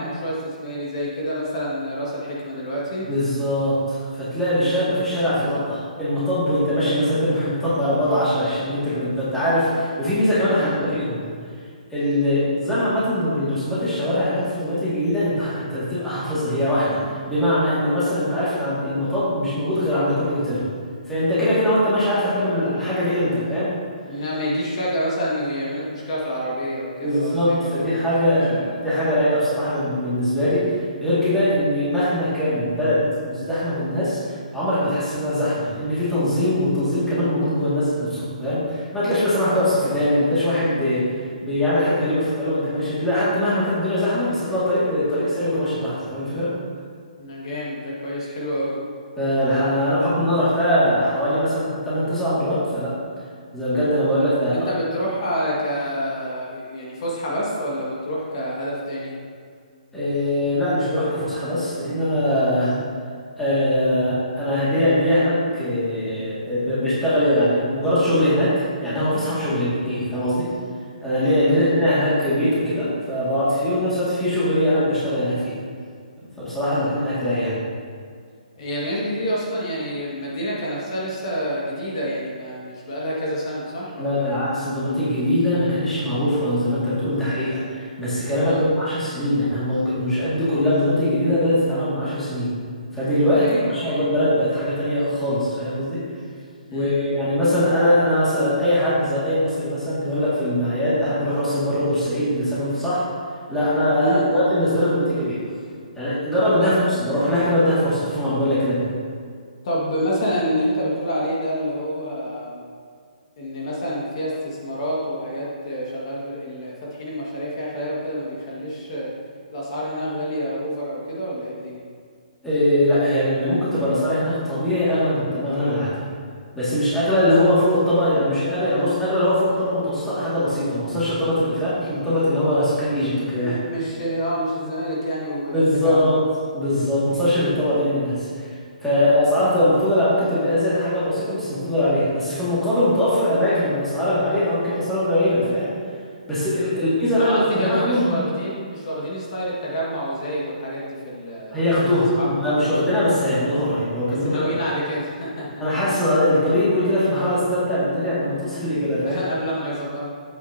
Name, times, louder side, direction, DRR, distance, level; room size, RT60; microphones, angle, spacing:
voice 1, 0.0-3.1 4.5-4.7 10.6-11.0 12.2-12.4 24.1-28.1 28.5-28.7 47.2-48.8 54.5-59.1 69.4-69.7 71.5-71.7 76.6-77.2 78.6-84.4 88.4-88.7 93.3-94.0 96.7-97.2 104.0-104.4 106.6-106.8 109.6-112.6 113.4-119.1 119.5-121.8 133.4-136.2 138.9-139.2 146.7-146.8 147.2-151.6 152.2-152.3 154.2-155.6 159.1-160.1, equal, 40° left, -5 dB, 1.9 m, -28 dB
voice 2, 3.1-11.2 11.9-20.6 21.1-23.7 27.0-41.0 41.4-46.5 49.2-52.9 53.5-54.7 59.9-62.8 63.4-70.5 71.0-75.5 76.4-77.6 84.0-92.6 92.9-96.0 96.7-103.1 103.5-105.4 106.0-108.9 122.4-125.9 126.5-133.5 135.5-136.2 136.5-138.5 138.8-145.7 146.3-148.2 151.5-154.5 155.6-159.2, left 1 dB, 5° left, -12 dB, 2.1 m, -21 dB
10.5 x 8.5 x 2.8 m, 2.1 s
hypercardioid pair, 170°, 5 cm